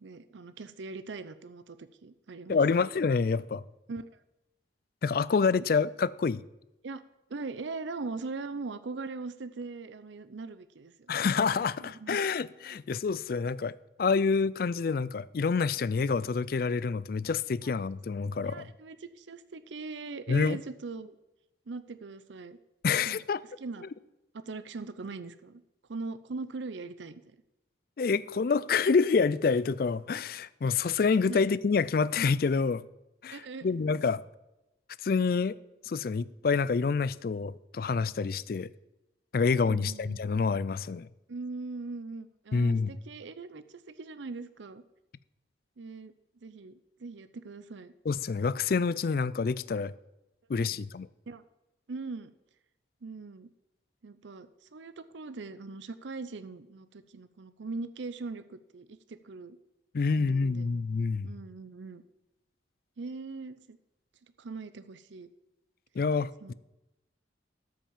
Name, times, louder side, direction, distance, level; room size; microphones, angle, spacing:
voice 1, 0.0-2.6 3.9-4.2 6.8-7.0 7.3-11.1 11.8-12.2 18.4-21.2 21.7-22.6 23.0-23.2 23.6-23.9 24.3-25.6 25.9-27.4 31.2-31.4 33.3-33.7 39.6-40.2 41.3-44.8 45.8-46.1 46.4-47.9 50.5-50.8 51.3-51.4 51.9-52.3 53.0-53.5 54.0-59.6 60.1-60.7 61.2-62.0 63.0-63.8 64.4-65.3 66.4-66.5, right 3 dB, 75° right, 0.6 m, -41 dB
voice 2, 2.5-3.6 5.0-6.4 11.1-18.7 20.3-20.6 22.8-23.4 28.0-32.8 33.2-34.2 35.0-35.6 35.8-38.7 39.3-41.1 42.5-42.9 48.1-49.9 50.5-51.1 59.9-61.3 66.0-66.5, left 5 dB, 50° left, 0.3 m, -27 dB
13.0 x 5.8 x 7.2 m
head